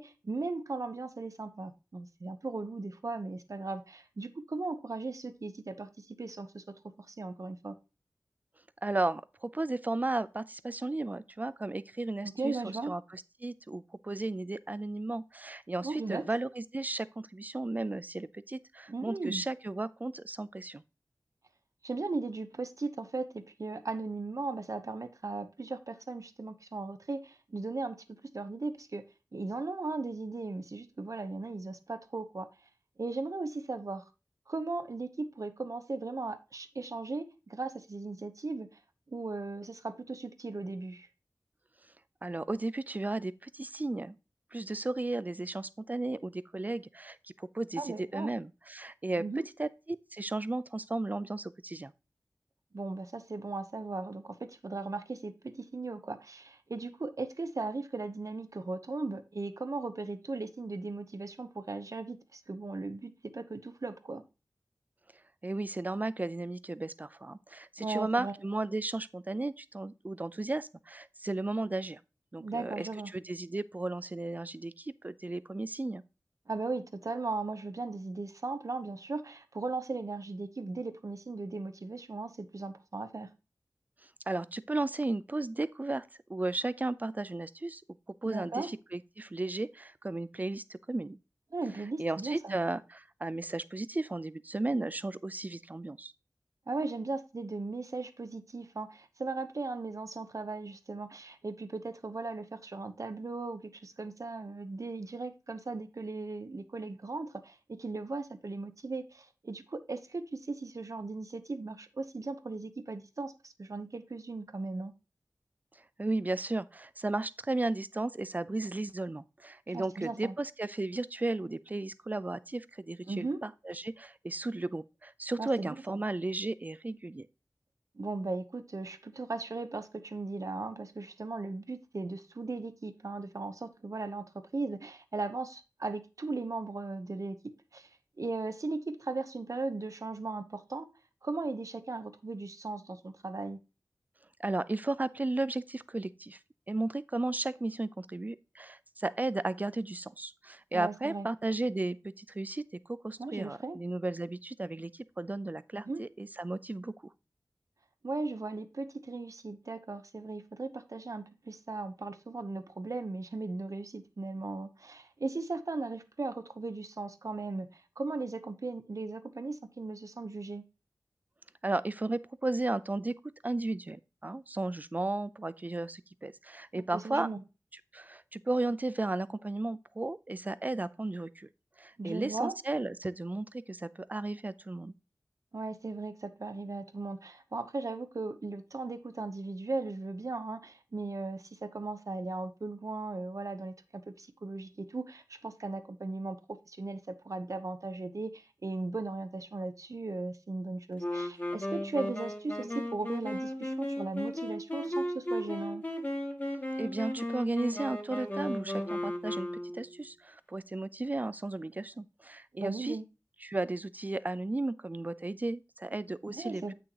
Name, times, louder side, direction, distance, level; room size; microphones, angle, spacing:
voice 1, 0.0-6.6 7.1-7.7 12.2-12.9 15.8-16.3 18.9-19.4 21.8-28.0 28.3-29.0 29.3-32.5 33.0-34.0 34.5-38.7 39.1-41.1 47.8-48.3 49.2-49.4 52.7-64.2 67.8-68.4 72.4-73.1 76.5-83.3 88.2-88.7 91.5-92.6 96.7-114.9 119.7-120.3 123.1-123.4 125.4-126.0 127.9-134.3 134.5-137.9 138.2-140.9 141.2-143.6 150.7-151.3 153.2-153.8 155.8-156.0 158.0-170.6 176.7-177.4 182.0-182.6 185.5-196.4 196.7-205.8 212.6-213.0 216.3-216.7, right 3 dB, 60° right, 0.8 m, -37 dB
voice 2, 8.8-20.8 42.2-44.2 44.5-51.9 65.4-72.0 72.3-76.0 84.3-86.0 86.3-87.8 88.2-91.2 92.0-96.1 116.0-127.3 144.4-146.4 146.7-156.9 171.6-173.1 173.4-177.3 177.9-181.5 181.8-184.9 206.8-213.0 213.4-216.7, right 2 dB, 25° right, 0.4 m, -34 dB
Wind instrument woodwind instrument, 201.0-210.0, equal, 30° left, 1.6 m, -35 dB
8.4 x 6.2 x 2.9 m
wide cardioid pair, 70°, 6 cm